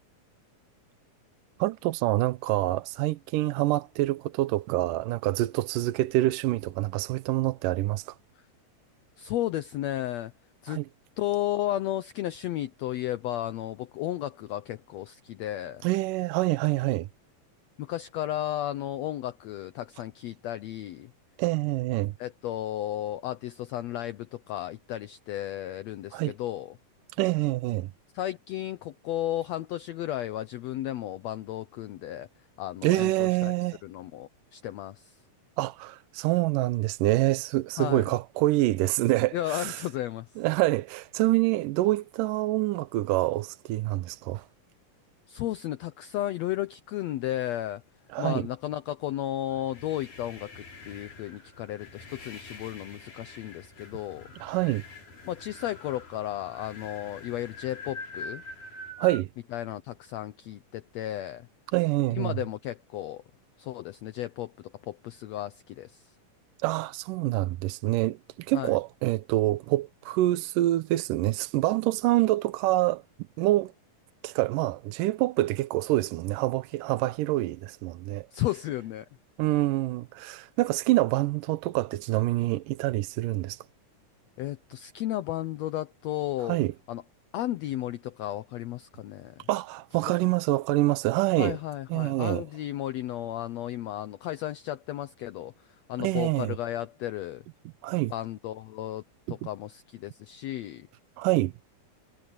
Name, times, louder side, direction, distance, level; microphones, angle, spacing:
voice 1, 1.6-8.2 10.7-10.8 15.8-17.1 21.4-22.1 26.1-26.3 27.2-27.9 32.8-33.8 35.6-39.8 40.4-44.5 48.1-48.4 54.4-54.8 59.0-59.3 61.7-62.3 66.6-73.0 73.4-73.7 74.2-78.3 79.4-83.6 86.4-86.7 89.5-91.6 91.9-92.4 96.0-96.6 97.8-98.1 101.2-101.5, right 17 dB, 90° right, 2.3 m, -26 dB
voice 2, 9.2-10.3 10.6-10.8 11.2-15.9 17.8-21.1 22.2-26.8 28.1-32.3 32.6-33.5 33.8-35.2 37.8-38.1 39.3-40.3 45.3-47.8 48.2-54.3 55.2-58.4 59.5-61.5 62.1-63.2 63.6-66.1 68.5-68.8 78.3-79.0 84.4-86.6 86.9-87.0 87.3-89.5 91.4-97.4 98.1-99.0 99.3-100.9, left 13 dB, 90° left, 1.5 m, -34 dB
sound 1, 49.5-59.2, left 2 dB, 65° left, 8.0 m, -45 dB
omnidirectional pair, 3.8 m